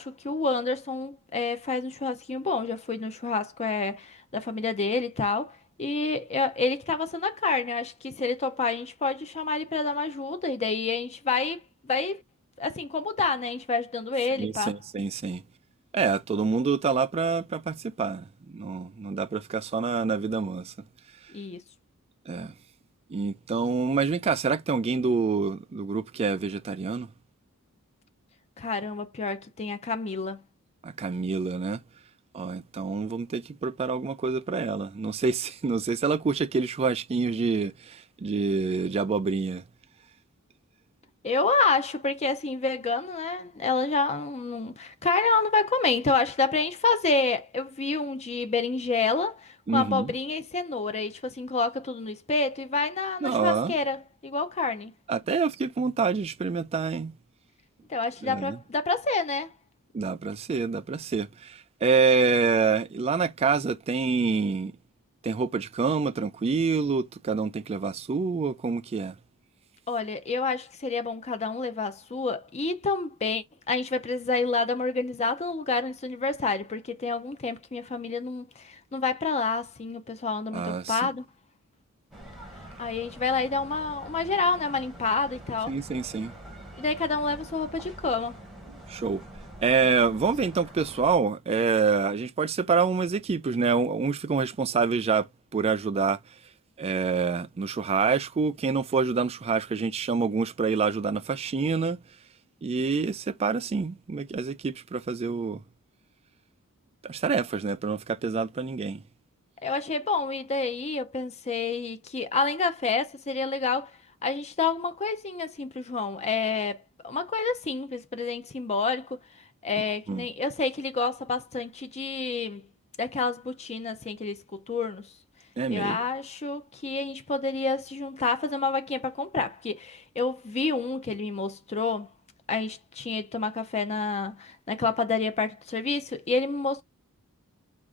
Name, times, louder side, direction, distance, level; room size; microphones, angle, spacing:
voice 1, 0.0-12.2 12.6-14.7 21.3-21.6 28.6-30.4 41.2-54.9 57.9-59.5 69.9-81.3 82.8-85.7 86.8-88.4 109.6-113.9 114.2-119.2 119.6-122.7 123.0-125.1 125.7-132.1 132.5-136.8, left 4 dB, 30° left, 0.5 m, -28 dB
voice 2, 14.4-15.4 15.9-18.3 18.5-20.7 22.3-22.5 23.1-27.1 30.8-31.8 32.3-39.6 49.7-50.1 53.2-53.7 55.1-57.1 58.2-58.6 59.9-64.7 65.2-69.1 80.5-81.0 85.7-86.3 88.9-89.2 89.6-95.3 95.5-96.2 96.8-102.0 102.6-105.6 107.0-109.0 120.1-120.3 125.6-126.0, right 5 dB, 30° right, 0.3 m, -27 dB
sound 1, 82.1-91.2, right 1 dB, ahead, 1.1 m, -45 dB
4.7 x 2.4 x 3.7 m
head